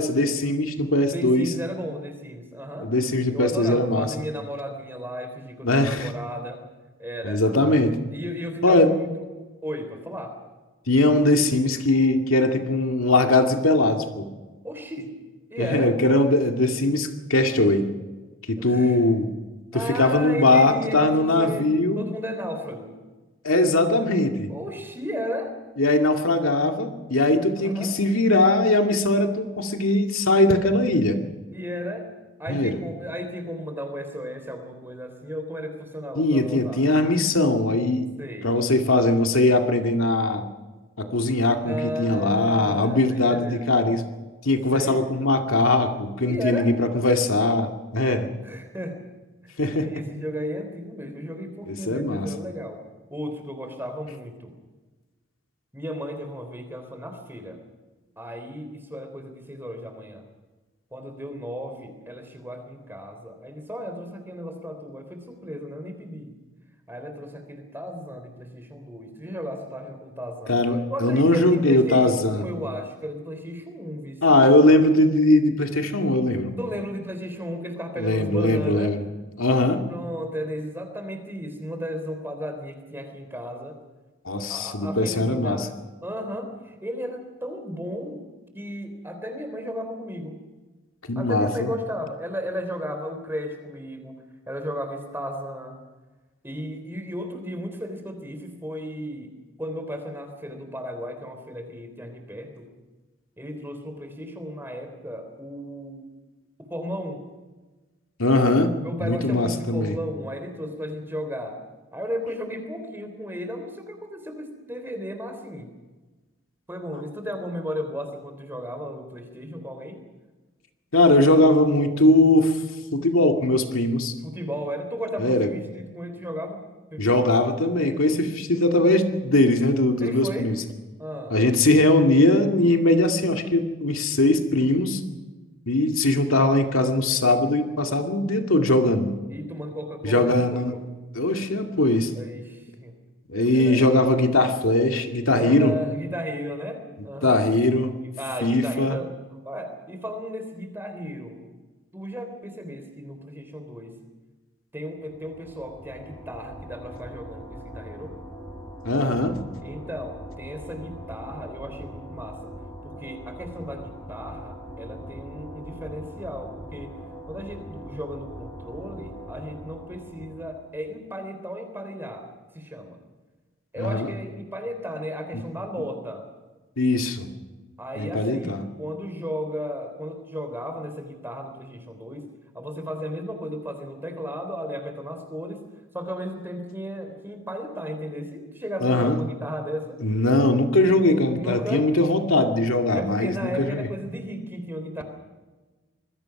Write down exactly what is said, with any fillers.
The Sims do The Sims P S dois. era bom, The Sims. O Aham. The Sims do Eu P S dois era adorava. Eu falava da minha massa, namoradinha lá, eu fingi que eu tinha né? namorada. Era. Exatamente. E eu, e eu ficava Olha, muito. Oi, pode falar. tinha um The Sims que, que era tipo um Largados e Pelados, pô. Oxi, e Que era, era? que era o The The Sims Castaway. Que tu, tu ficava Ah, num barco, tu entendi, tava no entendi. É. Todo navio. mundo é náufrago. Exatamente. Oxi, era? E aí naufragava, e aí tu tinha que Aham. se virar, e a missão era tu conseguir sair daquela ilha. E era. Aí tinha Era. como, aí tinha como mandar um S O S, alguma coisa assim, ou como era que funcionava pra Tinha, tinha, voltar? tinha a missão. Aí, pra Sei. você ir fazendo, você ia aprendendo a, a cozinhar com o que tinha lá, a Ah, habilidade de é. carisma. Tinha, conversava com o Sei. macaco, porque não E tinha ninguém pra era? conversar. É, Esse jogo aí é antigo mesmo. Eu joguei pouquinho esse é dele, mas era massa. legal. Outro que eu gostava muito. Minha mãe teve uma vez que ela foi na feira. Aí isso era coisa de seis horas da manhã. Quando deu nove, ela chegou aqui em casa. Aí disse: Olha, eu trouxe aqui um negócio pra tu. Aí foi de surpresa, né? Eu nem pedi. Aí ela trouxe aquele Tarzan de PlayStation dois. Tu já jogasse o Tarzan com Tarzan? Cara, Eu acho eu que ele não foi de joguei o PlayStation um, eu Tarzan. acho, que era de PlayStation um, vice. Ah, eu lembro de, de, de PlayStation um, eu lembro. Tu lembra de PlayStation um que ele ficava pegando as Lembro, lembro, bananas? lembro. Aham. Pronto, era exatamente isso. Numa televisão quadradinha que tinha aqui em casa. Nossa, A, do a P S um era vizinha. massa. Aham. Ele era tão bom que até minha mãe jogava comigo. Que Até minha mãe massa. gostava. Ela, ela jogava o Crash comigo, ela jogava esse Tarzan. E, e, e outro dia muito feliz que eu tive foi quando meu pai foi na feira do Paraguai, que é uma feira que tem aqui perto. Ele trouxe pro PlayStation um na época o, o Fórmula um. Meu Aham, pai muito gosta muito de massa Fórmula também. um, aí ele trouxe pra gente jogar. Aí eu lembro que eu joguei pouquinho com ele, eu não sei o que aconteceu com esse D V D, mas assim, foi bom. Se tu tem alguma memória boa assim quando tu jogava no PlayStation com alguém? Cara, eu jogava muito futebol com meus primos. Futebol, era? Tu gostava do Era, time que com ele tu jogava? Futebol? jogava também. Conheci futebol através deles, né? do- dos Ele meus foi? primos. A Ah, gente se reunia em média assim, acho que uns seis primos, e se juntava lá em casa no sábado e passava o dia todo jogando. e tomando Coca-Cola no Jogando. sábado. Oxe, é, pois. Ixi, E era, jogava Guitar Flash, Guitar Hero, era Guitar Hero, né? Guitar Aham. Hero, Ah, Guitar Hero. FIFA. Olha, e falando nesse Guitar Hero, tu já percebesse que no PlayStation dois tem um, tem um pessoal que tem a guitarra que dá pra ficar jogando com esse Guitar Hero? Aham. Então, tem essa guitarra, eu achei muito massa, porque a questão da guitarra, ela tem um, um diferencial, porque quando a gente joga no controle, a gente não precisa, é empalhetar ou emparelhar, se chama. Eu acho que é Aham. empalhetar, né, a questão da nota. Isso. É Aí assim, empalhetar. quando joga, quando tu jogava nessa guitarra do PlayStation dois, aí você fazia a mesma coisa que fazia no teclado, ali apertando as cores, só que ao mesmo tempo tinha que empalhetar, entendeu? Se tu chegasse a jogar com uma Aham. guitarra dessa, Não, nunca joguei com a guitarra. Tinha nunca. muita vontade de É jogar, porque mas na nunca época era joguei. coisa de rico quem tinha uma guitarra.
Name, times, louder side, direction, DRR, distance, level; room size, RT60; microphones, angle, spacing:
voice 1, 0.0-1.5 2.8-4.1 5.6-6.1 7.2-8.0 8.6-8.9 10.9-14.3 15.6-17.9 18.5-19.3 19.7-22.1 23.4-24.5 25.8-31.2 32.5-32.8 36.2-38.1 38.4-40.5 41.0-44.0 44.4-48.3 49.6-49.9 51.7-52.3 70.5-72.4 74.2-76.5 78.0-79.0 79.4-79.8 84.3-85.7 91.1-91.7 108.2-108.7 109.0-110.0 120.9-122.5 122.9-124.1 125.2-125.5 127.0-130.6 131.3-135.0 135.7-139.1 140.0-140.8 141.1-142.1 143.3-145.7 147.2-147.9 148.4-149.0 158.8-159.4 173.8-174.1 176.8-177.3 178.0-178.6 188.8-189.2 190.0-193.9, left 2 dB, 90° left, 4 dB, 2.3 m, -20 dB
voice 2, 1.0-2.9 3.3-6.6 7.0-7.4 8.1-9.1 9.6-10.4 14.6-15.1 15.5-15.9 18.6-19.0 19.7-23.0 24.5-25.6 27.6-27.9 31.5-32.1 32.4-36.8 38.2-38.5 41.6-43.7 44.7-45.1 46.3-46.7 48.4-49.1 49.7-52.8 53.1-54.6 55.7-57.6 58.2-60.3 60.9-66.3 66.9-70.6 70.9-74.4 76.6-79.0 79.9-83.8 84.5-85.7 86.0-88.3 88.5-90.4 91.2-94.2 94.5-95.8 96.4-99.3 99.6-102.7 103.4-106.1 106.7-107.2 108.8-111.6 111.9-115.7 116.7-120.0 124.2-126.6 126.9-127.3 128.1-128.2 130.0-130.5 131.0-131.4 139.3-140.8 142.2-143.0 143.3-143.9 145.3-147.4 148.0-149.1 149.5-151.5 151.9-154.0 154.7-158.1 159.6-162.4 162.8-166.9 167.3-172.3 172.5-173.0 173.7-176.2 177.8-182.3 182.5-185.7 185.9-190.0 191.4-191.9 192.9-195.0, equal, 10° right, 6 dB, 3.8 m, -34 dB
sound 1, 155.0-170.9, equal, 10° left, 4.6 m, -41 dB
26.5 x 21.5 x 6.0 m, 1.2 s
head